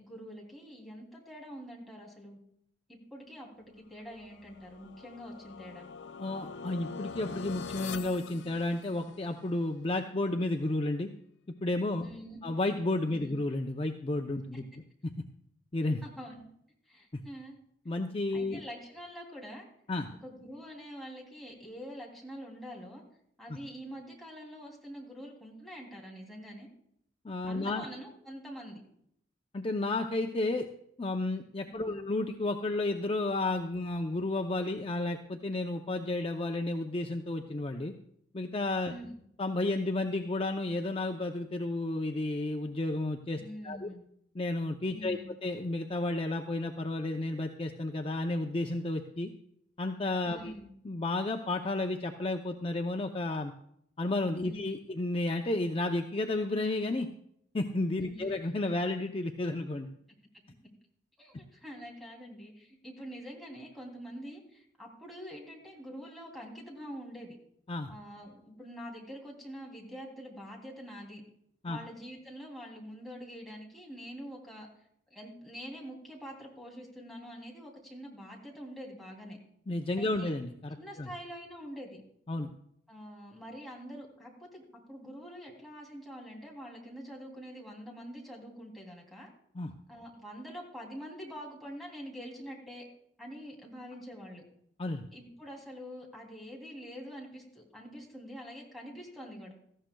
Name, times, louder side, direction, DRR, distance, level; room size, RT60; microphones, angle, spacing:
voice 1, 0.0-2.4 2.9-5.9 12.0-12.4 13.1-13.3 14.5-14.6 16.0-16.5 16.9-17.6 18.3-19.7 20.2-23.0 23.4-26.7 27.4-28.8 31.7-32.0 38.9-39.1 43.4-44.1 44.9-45.3 50.2-50.7 54.4-54.6 58.1-58.3 61.2-67.4 67.9-71.2 71.6-74.7 75.1-79.4 80.0-80.3 80.8-82.0 82.9-89.3 89.9-92.8 93.2-94.4 95.1-99.5, equal, ahead, -3 dB, 2.8 m, -45 dB
sound 1, 4.1-9.3, left 5 dB, 85° left, 0.4 m, -44 dB
voice 2, 6.2-11.1 11.6-12.1 12.4-15.1 15.7-16.0 17.1-17.2 17.9-18.6 19.9-20.1 27.2-27.9 29.5-30.7 31.0-37.9 38.3-38.9 39.4-43.9 44.3-49.3 49.8-50.5 50.8-53.5 54.0-57.1 57.5-59.9 67.7-67.9 71.6-71.8 79.7-81.1 82.3-82.5 89.5-89.7 94.8-95.1, left 2 dB, 30° left, 4 dB, 0.6 m, -32 dB
17.5 x 14.0 x 2.3 m, 0.71 s
head